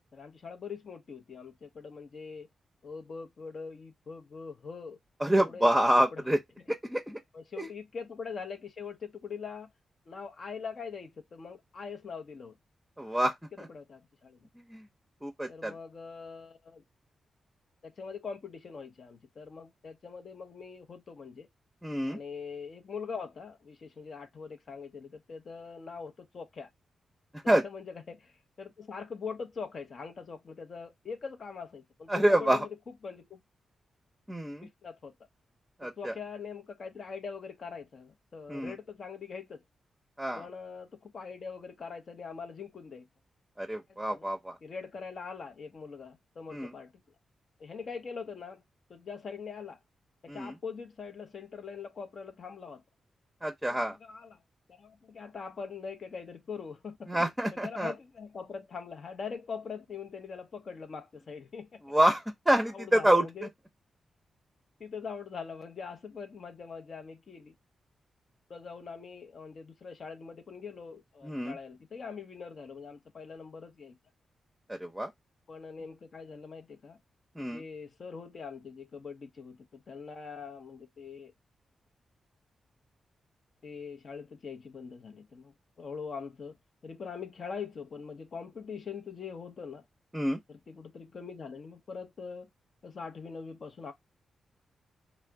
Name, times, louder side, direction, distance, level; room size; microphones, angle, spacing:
voice 1, 0.1-2.5 2.8-5.0 5.3-5.7 6.1-6.2 7.3-9.7 10.1-12.6 13.7-14.5 15.5-16.8 17.8-21.5 22.0-26.7 27.4-32.8 33.0-33.4 34.6-35.1 36.0-39.6 40.3-43.1 43.9-44.3 44.6-46.9 47.6-48.6 48.9-49.8 50.2-52.8 53.7-54.4 54.7-57.2 57.6-61.8 62.7-63.5 64.8-67.5 68.5-74.0 75.5-77.0 77.4-81.3 83.6-86.6 86.8-89.9 90.5-92.5 92.8-93.9, left 5 dB, 60° left, 0.6 m, -42 dB
voice 2, 5.2-6.4 6.8-7.2 7.6-7.7 13.0-13.7 14.7-14.9 15.2-15.7 21.8-22.2 27.5-27.6 32.1-32.6 34.3-34.7 35.8-36.1 38.5-38.8 40.2-40.5 43.6-44.6 46.5-46.7 50.3-50.5 53.4-54.0 57.1-57.9 61.9-63.2 71.2-71.5 74.7-75.1 77.4-77.6 90.1-90.4, right 1 dB, 10° right, 0.6 m, -27 dB
2.4 x 2.0 x 3.2 m
supercardioid pair, 50°, 0 cm